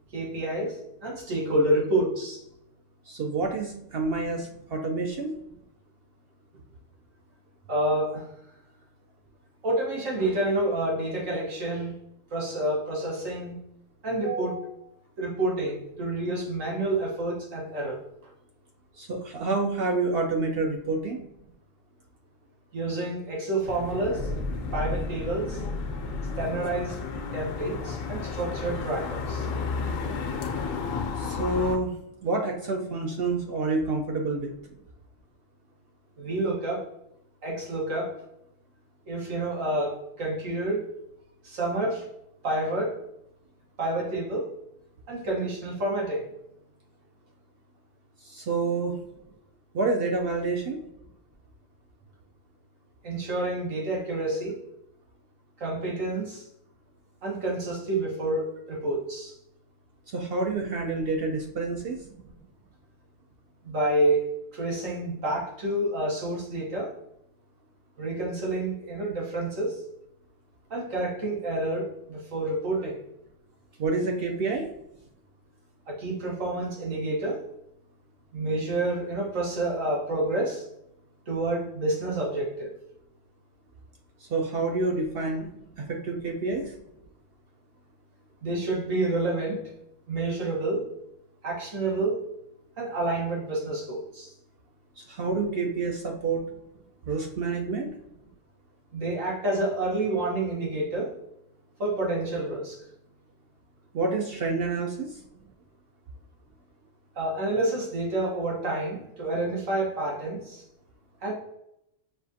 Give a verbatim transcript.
K P Is, and stakeholder reports. So, what is M I S automation? Uh, Automation data, you know, uh, data collection, proce- uh, processing, and report reporting to reduce manual efforts and error. So, how have you automated reporting? Using Excel formulas, pivot tables, standardized templates, and structured trackers. So, what Excel functions are you comfortable with? VLOOKUP, XLOOKUP, if you know, uh, conquer, summer, pivot, pivot table, and conditional formatting. So, what is data validation? Ensuring data accuracy, competence, and consistency before reports So, how do you handle data discrepancies? by tracing back to uh, source data, reconciling you know differences, and correcting error before reporting. What is a K P I? A key performance indicator measure you know proce- uh, progress toward business objective. So, how do you define effective K P Is? They should be relevant, measurable, actionable, and aligned with business goals. So, how do K P Is support risk management? They act as an early warning indicator for potential risk. What is trend analysis? Uh, analysis data over time to identify patterns and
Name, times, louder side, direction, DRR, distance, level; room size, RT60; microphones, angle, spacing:
voice 1, 0.1-2.4 7.7-8.2 9.6-11.9 12.3-13.6 14.0-14.7 15.2-18.3 22.7-24.3 24.7-25.6 26.4-27.0 27.3-29.5 36.2-36.8 37.4-38.1 39.1-40.8 41.4-42.0 42.4-42.9 43.8-44.5 45.1-46.3 53.0-54.6 55.6-56.4 57.2-59.3 63.6-64.2 64.5-66.9 68.0-69.8 70.7-73.0 75.9-77.4 78.3-80.6 81.3-82.7 88.4-89.6 90.1-90.9 91.4-92.2 92.8-94.3 98.9-101.1 101.8-102.8 107.1-110.6 111.2-111.3, right 2 dB, 85° right, -4 dB, 1.6 m, -28 dB
voice 2, 3.1-5.3 19.0-21.2 31.2-31.9 32.2-34.5 48.2-49.0 49.7-50.8 60.1-62.0 73.8-74.7 84.3-85.5 85.8-86.7 95.0-96.5 97.1-97.9 103.9-105.2, right 3 dB, 60° right, 2 dB, 0.6 m, -28 dB
sound 1, 23.6-31.8, left 4 dB, 85° left, 1.0 m, -33 dB
sound 2, 24.0-28.5 29.0-29.1, left 2 dB, 45° right, 1.1 m, -36 dB
6.3 x 2.4 x 2.7 m, 0.80 s
omnidirectional pair, 1.3 m